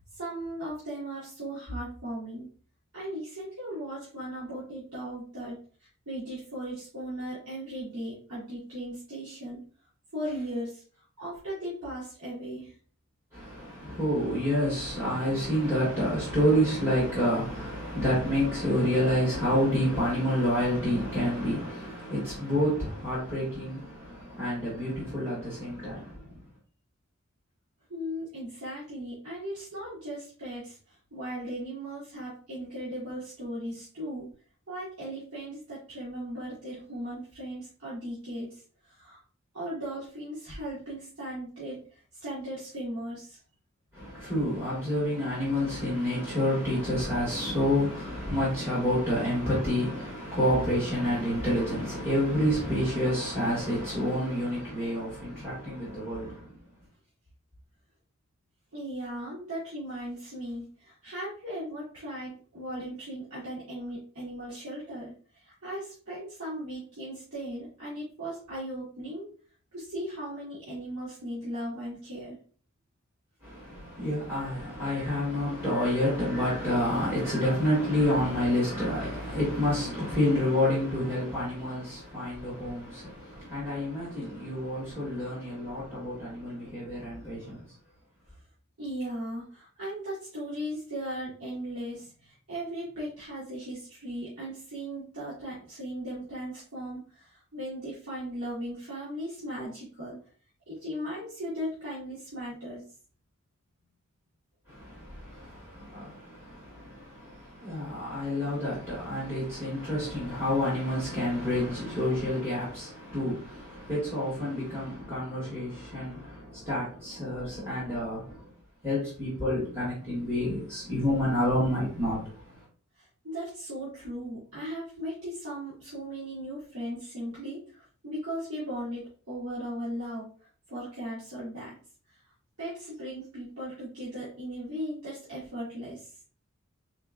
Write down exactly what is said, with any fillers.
Some of them are so heartwarming. I recently watched one about a dog that waited for its owner every day at the train station for years after they passed away. Oh, yes, I've seen that uh, stories like uh, that makes you realize how deep animal loyalty can be. It's both heartbreaking and uh, beautiful at the same time. Hmm, exactly. And it's not just pets. Wild animals have incredible stories too, like elephants that remember their human friends for decades, or dolphins helping standard, standard swimmers. True, observing animals in nature teaches us so much about uh, empathy, cooperation, and intelligence. Every species has its own unique way of interacting with the world. Yeah, that reminds me. Have you ever tried volunteering at an ami- animal shelter? I spent some weekends there and it was eye opening to see how many animals need love and care. Yeah, I, I have not uh, yet, but uh, it's definitely on my list. Uh, it must feel rewarding to help animals find homes. And I imagine you also learn a lot about animal behavior and patience. Yeah, and the stories they are endless. Every pet has a history, and seeing the tra- seeing them transform when they find loving family is magical. It reminds you that kindness matters. Yeah, I love that, uh, and it's interesting how animals can bridge social gaps too. Pets often become conversation starters and uh, helps people connect in ways human alone might not. That's so true. I have met some so many new friends simply because we bonded over our love for cats or dogs. Pets bring people together in a way that's effortless.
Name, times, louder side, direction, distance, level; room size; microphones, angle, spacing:
voice 1, 0.1-2.5 2.9-9.6 10.1-10.8 11.2-12.8 27.9-34.3 34.7-39.2 39.5-43.4 58.7-69.3 69.7-72.4 88.8-100.2 100.7-102.8 122.9-130.3 130.7-131.7 132.1-132.2 132.6-136.1, equal, 80° right, 1.7 m, -37 dB
voice 2, 13.3-26.4 43.9-56.6 73.4-87.6 104.7-118.4 118.8-122.3, equal, 15° right, 1.9 m, -29 dB
4.3 x 3.5 x 2.5 m
head